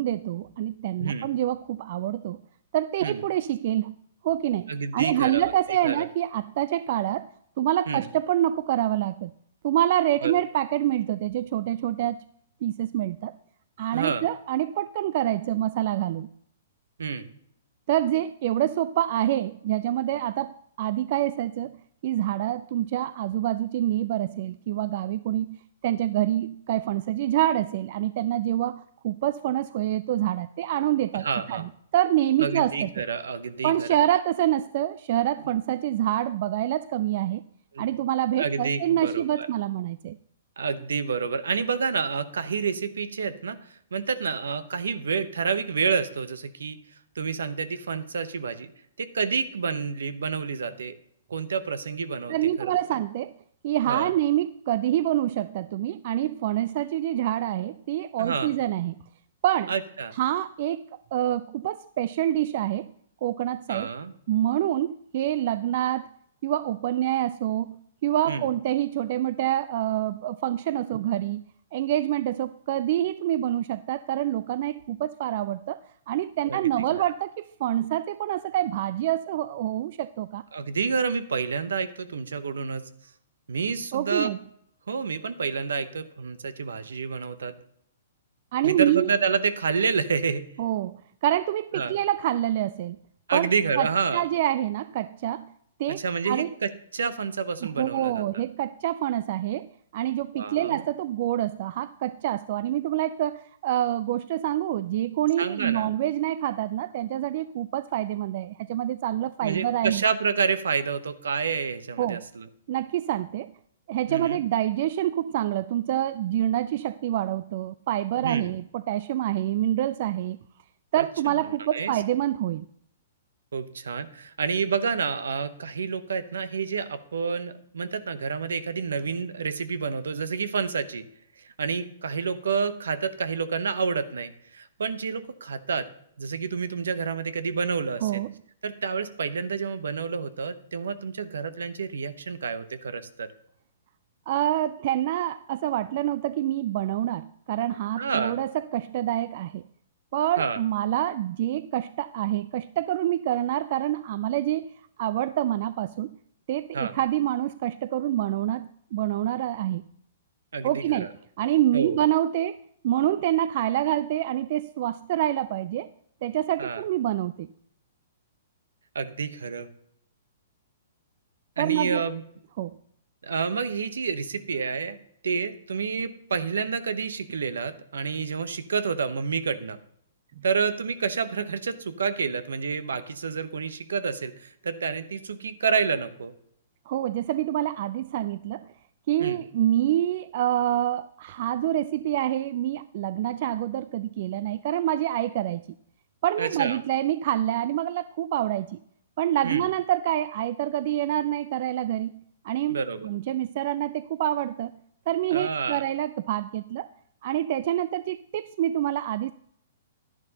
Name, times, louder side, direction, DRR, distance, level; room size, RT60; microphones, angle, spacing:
voice 1, 0.0-2.4 2.7-4.0 4.2-7.3 7.6-9.3 9.6-12.2 12.6-13.3 13.8-16.3 17.9-25.6 25.8-33.0 33.6-37.4 37.8-40.2 52.3-53.3 53.6-58.9 59.4-59.7 60.1-60.9 61.1-62.9 63.2-63.9 64.3-66.1 66.4-71.4 71.7-75.8 76.1-80.4 83.9-84.4 88.5-89.1 90.6-93.0 93.3-93.5 93.8-95.5 95.8-96.5 97.6-110.0 112.0-112.2 112.7-113.5 113.9-120.4 120.9-122.7 138.0-138.3 144.3-149.6 150.1-154.7 155.0-156.1 156.5-159.9 160.6-161.1 161.4-162.6 162.8-165.9 166.2-167.5 171.6-172.1 172.6-172.8 186.9-188.7 189.1-195.6 196.2-198.8 199.2-204.7 205.1-206.9 207.2-209.3, right 13 dB, 55° right, 15 dB, 0.3 m, -26 dB
voice 2, 1.0-1.3 3.0-3.2 4.7-5.5 5.8-6.1 7.9-8.1 10.2-10.3 13.9-14.3 17.0-17.3 31.1-31.7 32.4-33.9 37.7-37.9 38.4-39.5 40.6-43.6 43.9-46.8 47.2-48.7 49.0-50.9 51.3-52.7 53.9-54.1 58.2-58.5 59.7-60.1 63.7-64.1 68.3-68.5 76.4-77.0 80.5-82.9 83.5-84.3 84.9-87.6 88.6-90.4 91.7-91.9 93.3-94.2 95.9-98.4 100.3-100.8 105.4-105.9 109.4-112.5 114.1-114.4 118.2-118.5 121.0-121.4 121.7-121.9 123.5-131.1 131.4-135.9 136.2-138.2 138.6-143.3 148.0-148.4 150.4-150.6 156.7-156.9 160.5-161.1 161.7-162.0 166.6-166.8 168.9-169.7 171.6-172.2 173.2-175.0 175.2-179.8 180.4-186.3 189.2-189.4 196.4-196.8 199.4-199.6 202.7-203.1 205.3-205.8, right 5 dB, 80° right, 13 dB, 0.8 m, -29 dB
11.5 x 10.5 x 2.9 m, 0.70 s
hypercardioid pair, 130°, 0 cm